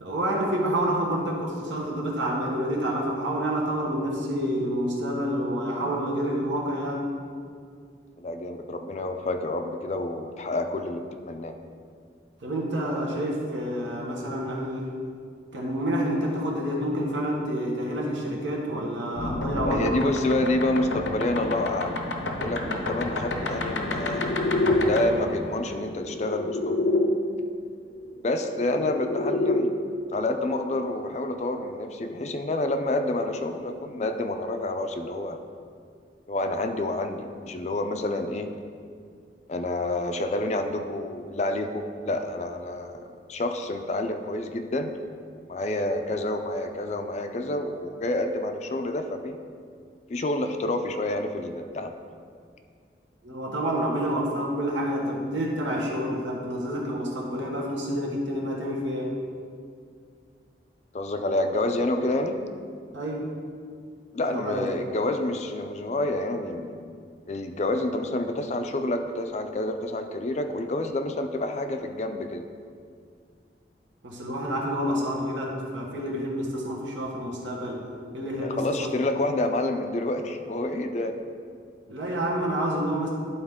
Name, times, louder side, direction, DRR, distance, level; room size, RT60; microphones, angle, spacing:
voice 1, 0.0-7.1 12.4-14.9 15.5-20.1 28.7-28.8 53.2-59.1 62.9-63.3 64.3-64.7 74.0-77.8 78.1-78.9 81.9-83.1, equal, 90° right, -2 dB, 1.4 m, -28 dB
voice 2, 8.2-11.6 19.7-22.0 22.4-24.4 24.9-26.8 28.2-29.8 30.1-35.4 36.3-38.5 39.5-44.9 45.5-49.4 50.1-51.9 60.9-62.4 64.1-67.0 67.3-72.4 78.4-81.2, left 2 dB, 35° left, 6 dB, 0.4 m, -28 dB
sound 1, 19.2-27.1 28.3-29.6, left 2 dB, 80° left, 0.7 m, -28 dB
11.0 x 4.2 x 3.6 m, 2.2 s
head